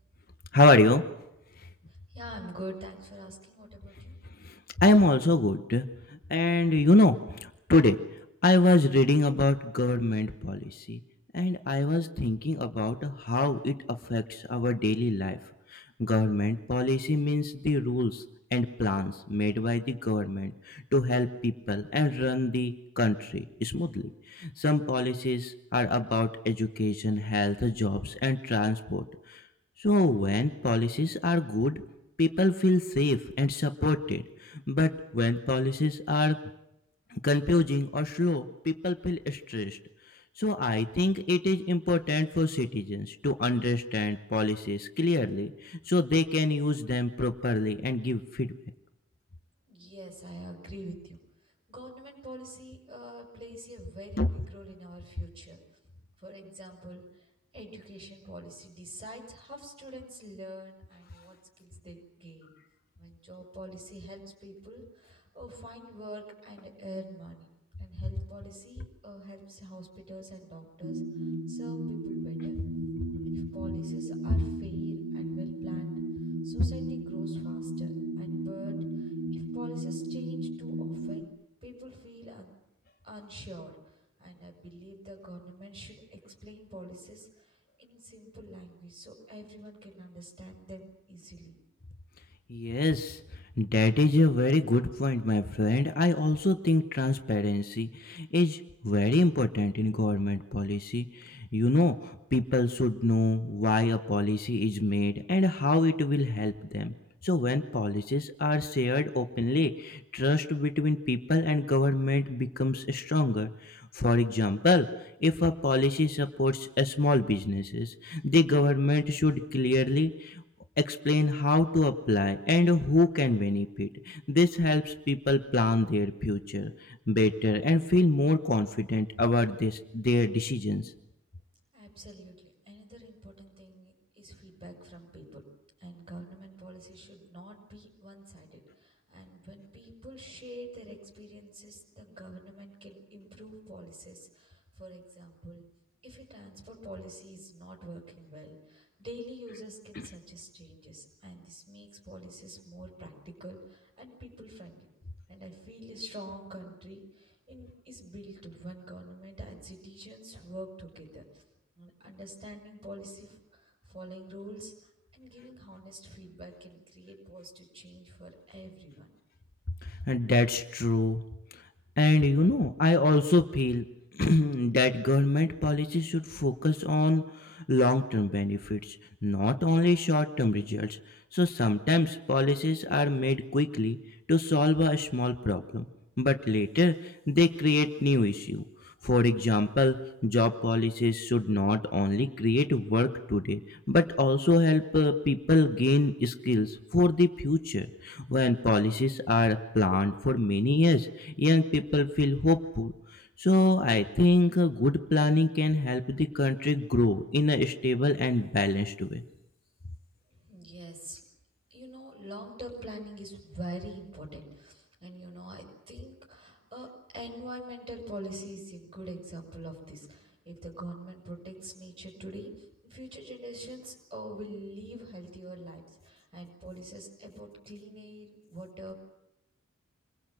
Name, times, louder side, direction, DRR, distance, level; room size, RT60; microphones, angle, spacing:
voice 1, 0.5-1.0 4.8-5.9 6.3-8.0 8.4-11.0 11.3-13.7 14.1-15.4 15.7-18.2 18.5-29.4 29.8-31.8 32.2-36.4 37.1-39.8 40.4-48.5 54.2-54.3 92.5-93.2 93.6-106.9 107.2-114.9 115.2-120.4 120.8-126.7 127.1-130.9 170.1-171.2 172.0-173.8 174.1-179.0 179.2-181.0 181.3-184.0 184.3-185.9 186.2-188.6 189.0-190.0 190.2-202.9 203.4-209.2, left 2 dB, 45° left, 8 dB, 1.0 m, -26 dB
voice 2, 1.9-4.2 49.7-55.6 56.2-62.5 63.0-67.5 67.8-72.6 73.1-76.0 76.4-81.3 81.6-82.6 83.0-91.6 131.7-135.4 135.8-145.6 146.0-154.9 155.3-161.4 161.8-169.1 195.1-195.2 210.5-211.2 211.7-228.9, right 1 dB, 30° right, 3 dB, 6.2 m, -46 dB
sound 1, 70.8-81.2, right 1 dB, 80° right, 1.9 m, -35 dB
27.5 x 22.0 x 7.7 m, 0.84 s
head